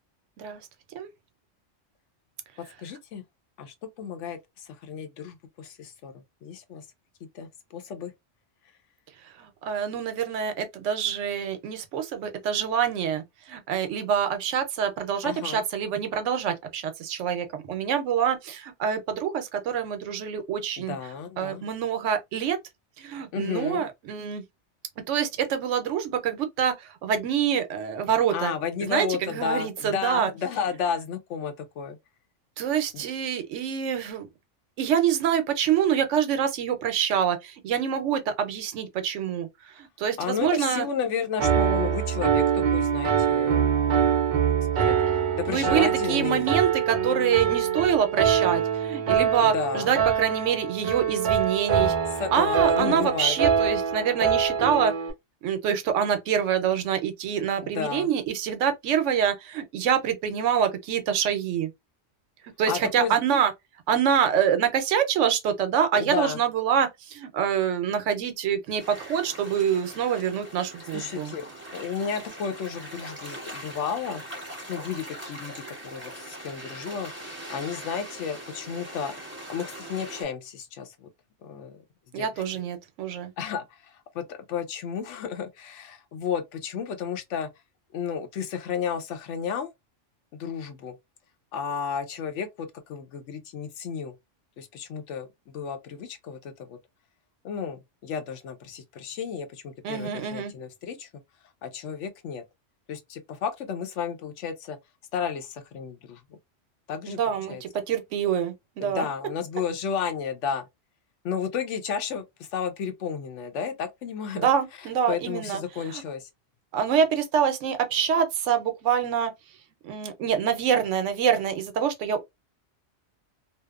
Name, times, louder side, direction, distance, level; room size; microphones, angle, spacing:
voice 1, 2.8-3.2 3.6-4.4 4.6-6.1 6.4-6.8 7.3-8.1 15.2-15.6 20.8-21.6 23.3-23.9 28.3-32.0 32.9-33.0 40.2-43.7 44.8-45.0 45.4-46.5 49.4-50.0 52.2-53.3 57.6-58.1 62.7-63.2 65.9-66.4 70.9-71.4 71.7-74.2 74.7-75.5 75.8-77.1 77.5-79.1 79.5-81.1 81.4-81.8 82.1-82.3 83.4-87.5 87.9-89.7 90.3-90.9 91.5-94.1 94.6-95.3 95.5-96.8 97.4-101.1 101.6-102.4 102.9-104.8 105.1-106.2 106.9-107.2 107.5-107.6 108.8-110.6 111.2-114.5 114.8-116.3, left 7 dB, 80° left, 0.9 m, -32 dB
voice 2, 9.4-21.0 21.4-22.6 23.0-24.4 25.1-26.7 27.0-28.5 28.9-30.3 32.6-34.3 34.8-39.5 40.0-40.9 45.5-51.9 52.3-54.9 55.4-61.7 62.6-63.5 63.9-71.3 82.1-83.3 99.8-100.5 107.1-109.1 114.3-115.6 115.9-116.0 116.7-119.3 119.8-122.2, right 8 dB, 80° right, 0.9 m, -26 dB
Piano, 41.4-55.1, right 7 dB, 55° right, 0.5 m, -24 dB
sound 1, 68.8-80.2, right 1 dB, 10° right, 1.0 m, -41 dB
2.7 x 2.0 x 2.3 m
omnidirectional pair, 1.2 m